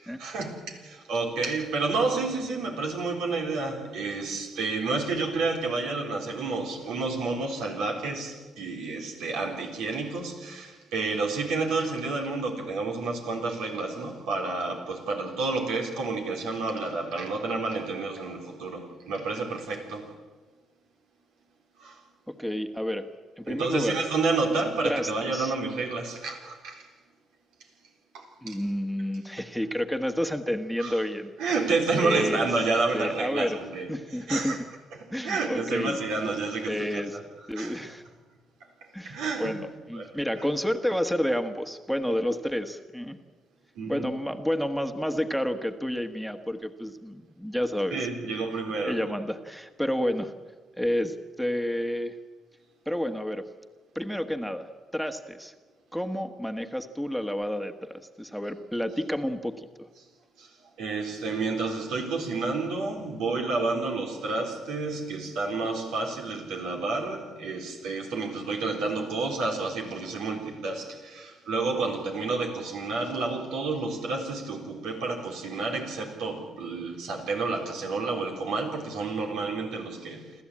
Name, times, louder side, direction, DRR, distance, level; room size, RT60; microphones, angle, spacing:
voice 1, 0.0-20.1 21.8-22.0 23.5-26.8 28.1-28.6 30.8-31.0 31.4-34.6 35.2-37.2 37.5-37.8 39.1-39.6 39.9-40.1 43.8-44.1 47.9-49.1 60.4-60.5 60.8-80.4, right 3 dB, 90° right, 2 dB, 3.9 m, -30 dB
voice 2, 22.3-23.1 23.4-24.0 24.8-25.5 28.4-31.3 32.0-32.5 32.9-33.6 33.9-34.6 35.1-36.0 36.6-37.2 37.5-38.0 38.9-43.2 43.9-48.1 48.8-50.3 50.8-52.2 52.9-53.5 53.9-55.5 55.9-59.9, equal, ahead, 8 dB, 1.4 m, -30 dB
28.0 x 13.0 x 8.6 m, 1.4 s
cardioid pair, 90°, 0 cm